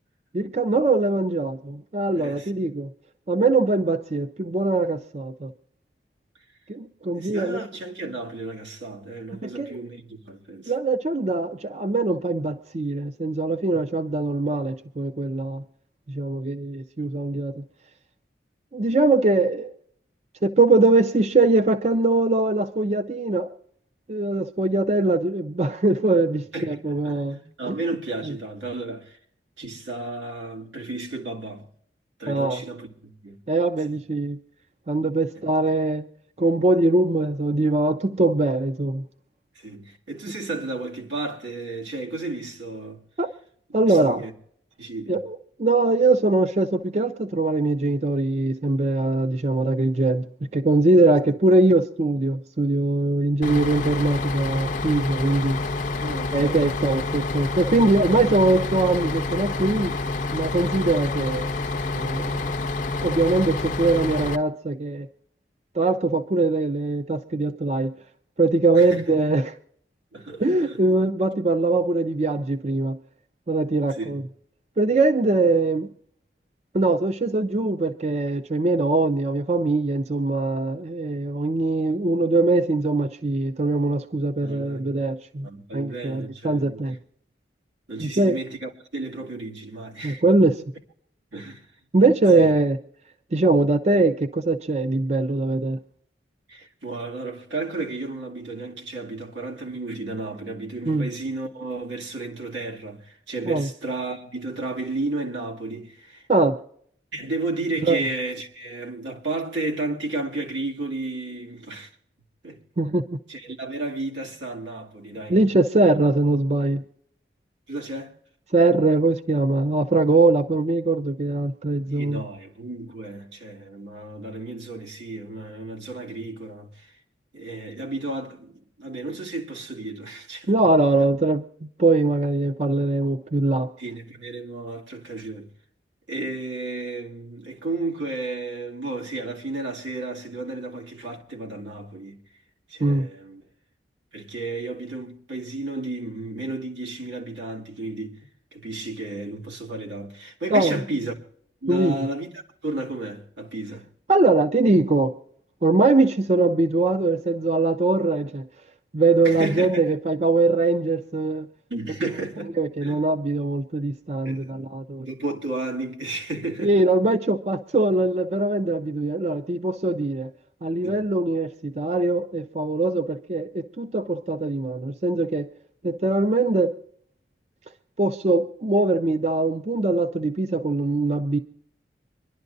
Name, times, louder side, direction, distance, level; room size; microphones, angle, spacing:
voice 1, 0.3-2.9 3.3-5.5 6.7-7.6 9.4-9.8 10.7-15.6 16.1-17.6 18.7-19.7 20.4-23.5 24.1-27.4 27.7-27.8 32.3-32.6 33.5-34.4 34.9-36.1 36.4-39.0 43.2-43.3 43.7-44.2 45.1-55.6 56.3-60.0 60.3-61.4 61.9-62.5 63.0-65.1 65.7-67.9 68.4-69.5 70.4-73.0 73.5-74.2 74.8-75.9 76.7-87.0 88.0-88.4 90.0-90.6 91.9-92.8 93.3-95.8 100.9-101.1 103.5-103.7 106.3-106.6 107.9-108.0 112.8-113.2 115.3-116.8 118.5-122.2 130.5-133.7 142.8-143.1 150.5-150.8 151.7-152.1 154.1-155.1 155.6-158.5 158.9-161.5 162.6-165.1 166.6-170.3 170.6-175.5 175.8-176.8 178.0-181.4, right 2 dB, 35° right, 0.5 m, -22 dB
voice 2, 2.2-2.5 7.1-10.7 26.5-29.2 29.6-31.7 32.2-33.4 39.6-43.0 43.9-44.3 44.8-45.2 56.0-56.7 68.7-69.0 70.1-70.8 73.9-74.2 84.4-84.9 85.4-86.8 87.9-90.2 91.3-91.7 92.3-92.5 96.5-106.3 107.1-111.9 112.4-112.6 113.3-115.4 117.7-118.2 121.9-127.0 127.3-130.5 133.8-135.5 136.1-142.2 142.7-143.4 144.1-151.2 151.6-153.9 159.2-159.8 161.7-162.5 162.8-163.1 164.2-164.7 165.0-166.9 170.8-171.0, right 2 dB, 90° right, 2.3 m, -33 dB
Bus, 53.4-64.4, left 3 dB, 45° left, 0.6 m, -28 dB
25.5 x 11.5 x 2.7 m
head